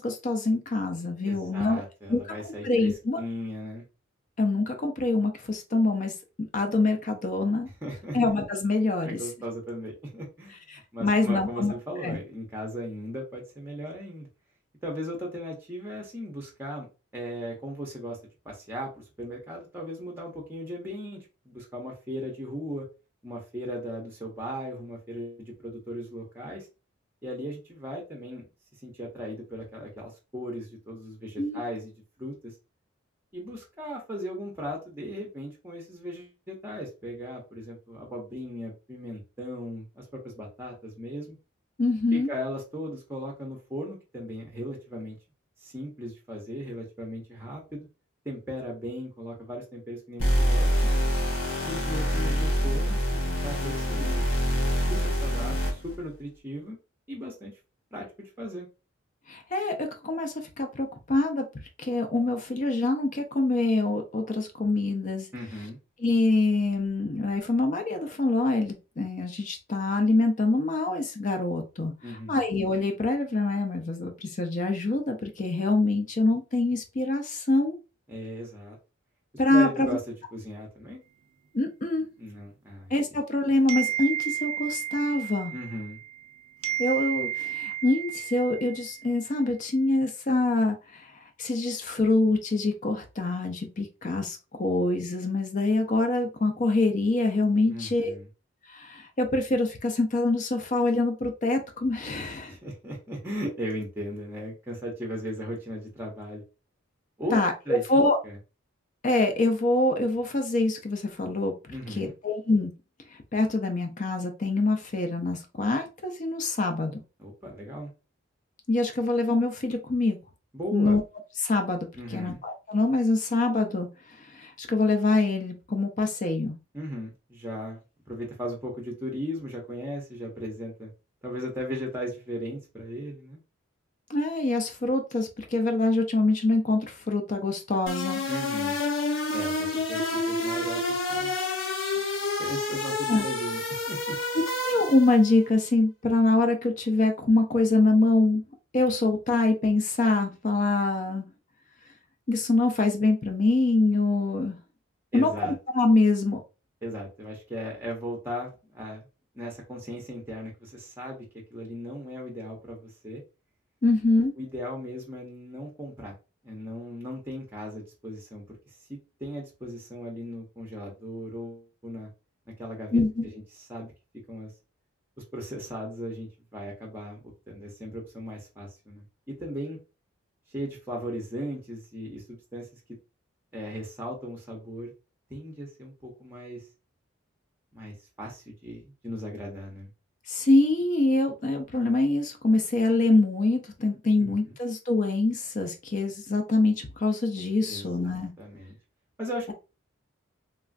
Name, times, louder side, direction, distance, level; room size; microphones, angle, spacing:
voice 1, 0.0-1.8 2.1-2.2 2.6-3.2 4.4-6.1 6.5-7.7 8.1-9.2 11.0-11.7 12.0-12.2 31.4-31.6 41.8-42.3 59.3-61.4 61.8-65.3 66.0-71.9 72.3-77.8 79.4-80.0 81.5-82.1 82.9-85.5 86.8-91.1 91.4-98.2 98.7-102.5 107.3-108.2 109.0-111.5 111.9-112.7 113.3-117.0 118.7-120.2 120.7-121.0 121.4-123.9 124.2-126.6 134.1-138.2 143.1-143.3 144.6-148.4 148.7-151.3 152.3-154.6 155.1-156.4 163.8-164.3 172.9-173.3 190.3-198.3, left 2 dB, 40° left, 0.5 m, -25 dB
voice 2, 1.2-3.8 7.8-8.2 9.0-10.6 10.9-14.3 14.8-16.9 17.1-18.2 18.4-22.8 23.2-26.7 27.2-28.4 28.8-31.9 32.2-32.5 33.3-41.4 42.1-45.2 45.6-47.9 48.2-50.7 51.7-54.2 54.7-56.8 57.1-57.5 57.9-58.7 65.3-65.8 72.0-72.4 78.1-78.8 79.5-80.0 80.3-81.0 82.2-82.9 85.5-86.0 97.7-98.3 102.5-106.4 107.2-108.4 111.7-112.1 117.2-117.9 120.5-121.0 122.0-122.4 126.7-127.8 128.1-130.9 131.2-133.4 138.3-138.8 139.3-141.3 142.4-144.2 155.1-155.5 156.8-159.1 159.3-161.3 161.5-163.2 164.4-166.1 166.4-172.1 172.6-173.0 173.3-173.9 174.3-174.5 175.3-177.2 177.5-179.8 180.5-183.0 183.5-184.9 185.3-186.7 187.7-189.9 194.2-194.6 197.7-197.9 198.4-198.8 199.2-199.5, equal, 10° right, 0.6 m, -37 dB
sound 1, 50.2-55.9, equal, 85° left, 1.3 m, -25 dB
sound 2, 83.7-86.3 86.6-89.2, right 12 dB, 85° right, 0.4 m, -32 dB
sound 3, 137.9-145.3, left 2 dB, 70° left, 0.7 m, -29 dB
3.2 x 2.4 x 2.4 m
head